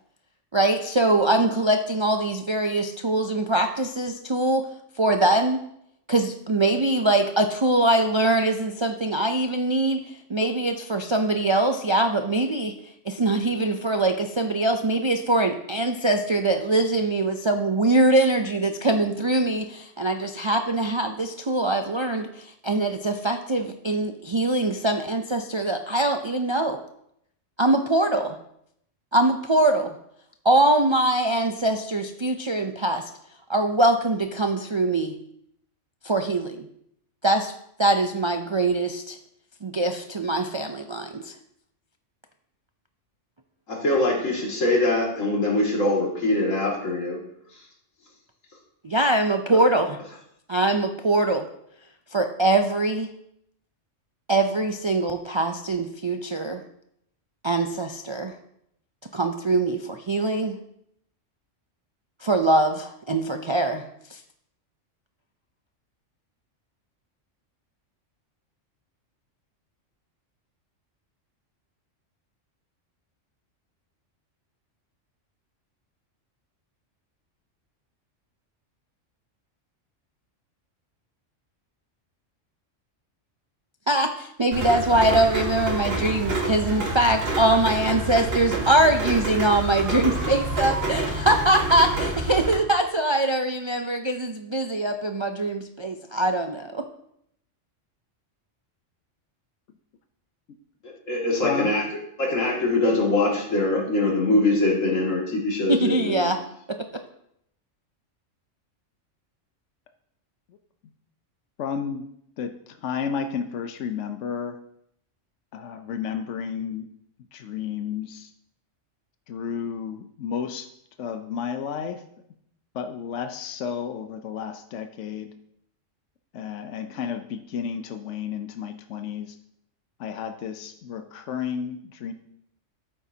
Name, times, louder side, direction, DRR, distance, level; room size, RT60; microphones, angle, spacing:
voice 1, 0.5-4.7 5.0-5.6 6.1-26.8 27.6-28.4 29.1-30.0 30.4-33.1 33.5-35.2 36.0-36.7 37.2-39.2 39.6-41.4 48.8-50.0 50.5-51.5 52.1-53.1 54.3-56.6 57.4-58.4 59.1-60.6 62.2-64.2 83.9-96.8 105.7-106.4 106.7-107.0, right 2 dB, 50° right, 5 dB, 0.3 m, -23 dB
voice 2, 43.7-47.2 100.8-101.8 102.2-106.3, left 2 dB, 90° left, -2 dB, 2.7 m, -23 dB
Rain, 84.5-92.5, right 2 dB, 85° right, 2.4 m, -28 dB
voice 3, 101.4-101.7 111.6-112.0 112.4-114.6 115.5-116.9 117.3-118.3 119.3-120.7 121.0-122.0 122.7-125.3 126.3-129.3 130.0-132.1, left 7 dB, 70° left, 7 dB, 1.0 m, -32 dB
12.5 x 9.2 x 2.8 m, 0.74 s
omnidirectional pair, 1.3 m